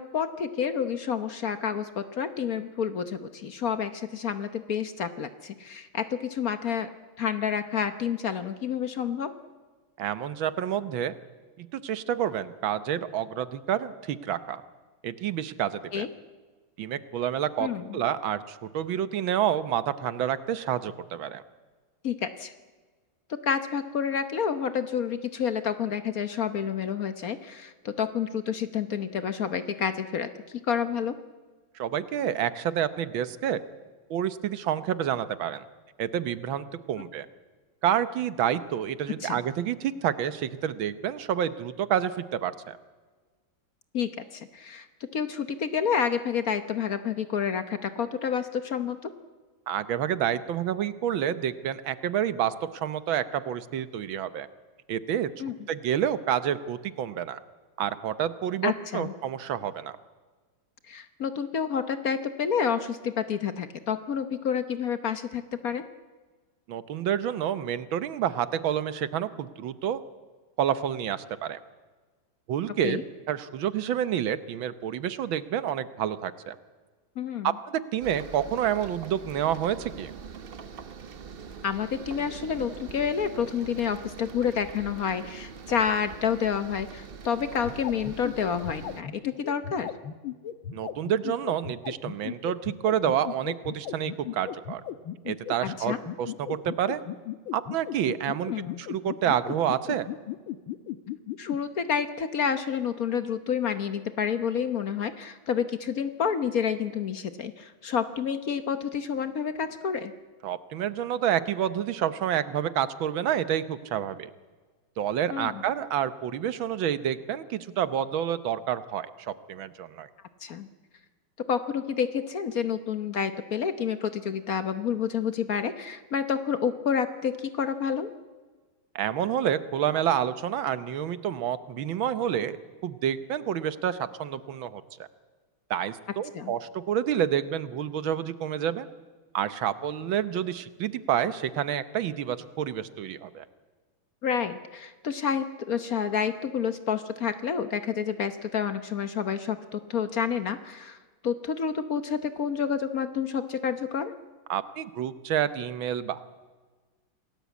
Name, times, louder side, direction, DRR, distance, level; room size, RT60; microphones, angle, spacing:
voice 1, 0.0-6.9 7.2-9.3 15.9-16.1 17.6-18.0 22.0-22.5 23.4-30.3 30.7-31.2 39.2-39.4 43.9-44.9 45.1-49.1 55.4-55.5 58.6-59.1 60.9-65.8 72.8-73.0 77.2-77.5 81.6-89.9 95.9-96.0 98.5-98.8 101.4-110.1 115.3-115.6 120.4-120.7 121.5-128.1 136.3-136.5 144.2-151.0 151.2-154.1, left 7 dB, 55° left, 11 dB, 1.2 m, -29 dB
voice 2, 10.0-11.2 11.6-14.6 15.0-16.1 16.8-17.7 17.9-21.4 31.8-33.6 34.1-35.7 36.0-37.3 37.8-42.8 49.7-54.5 54.9-55.3 55.7-57.4 57.8-60.0 66.7-70.0 70.6-71.6 72.5-73.0 73.3-76.6 77.4-80.1 90.7-94.8 95.3-97.0 97.5-100.1 110.4-114.3 115.0-120.1 129.0-132.6 132.8-135.1 135.7-138.9 139.3-143.4 154.5-156.2, right 10 dB, 75° right, 14 dB, 1.7 m, -29 dB
sound 1, 78.0-89.0, right 6 dB, 50° right, 0.7 m, -43 dB
sound 2, 87.6-101.6, left 11 dB, 85° left, 1.8 m, -35 dB
27.5 x 18.0 x 8.3 m, 1.4 s
omnidirectional pair, 2.2 m